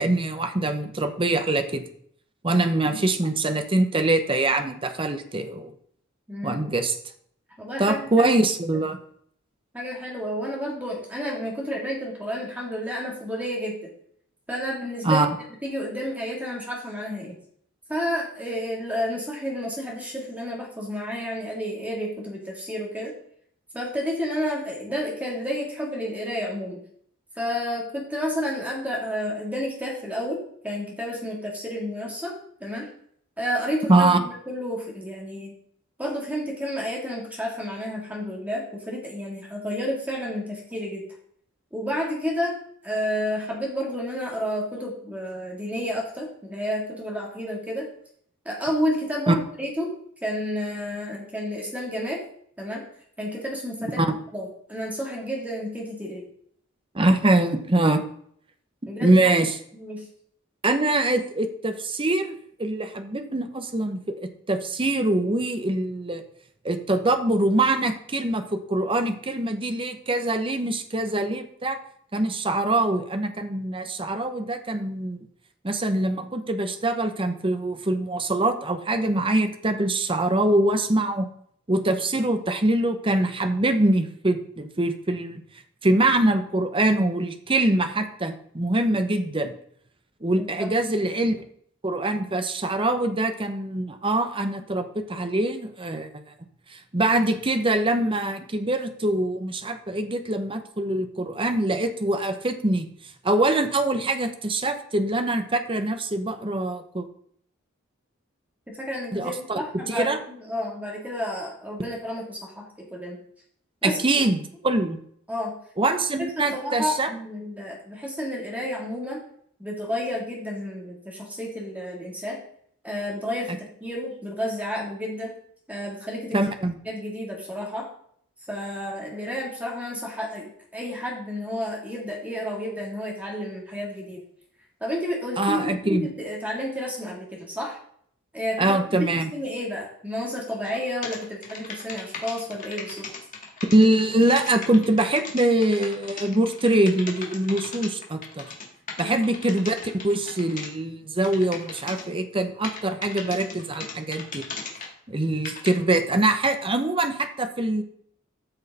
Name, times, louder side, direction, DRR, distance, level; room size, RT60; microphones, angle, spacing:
voice 1, 0.0-1.8 2.4-5.7 6.4-7.0 7.8-9.0 15.0-15.4 33.9-34.2 49.3-49.4 54.0-54.1 56.9-58.0 59.0-59.6 60.6-66.2 66.6-71.8 72.1-75.2 75.6-81.3 81.7-85.4 85.8-89.5 90.2-91.4 91.8-96.2 96.7-102.9 103.2-107.0 109.1-109.6 109.9-110.2 113.8-115.0 115.8-117.1 126.3-126.7 135.4-136.1 138.6-139.3 143.6-148.5 149.0-149.8 150.0-154.4 155.1-157.8, right 2 dB, 25° right, 8 dB, 1.0 m, -23 dB
voice 2, 2.5-3.0 6.3-6.6 7.6-8.3 9.7-13.8 14.5-15.2 15.6-17.3 17.9-23.1 23.7-26.8 27.4-32.3 32.6-32.9 33.4-35.5 36.0-41.0 41.7-42.6 42.8-47.9 48.4-49.9 50.2-52.2 52.6-52.8 53.2-54.0 54.3-56.2 58.9-59.1 59.7-60.0 90.3-90.7 108.8-113.2 113.8-114.0 115.3-115.5 116.4-119.2 119.6-122.4 122.8-125.3 125.7-126.4 126.8-127.9 128.5-134.2 134.8-137.8 138.3-143.1 149.0-149.3, equal, 10° right, -2 dB, 3.2 m, -31 dB
sound 1, 140.7-140.8 141.0-150.7 151.2-152.0 152.6-154.9 155.5-155.7, left 5 dB, 40° left, 2.1 m, -37 dB
13.5 x 6.5 x 4.2 m, 0.65 s
head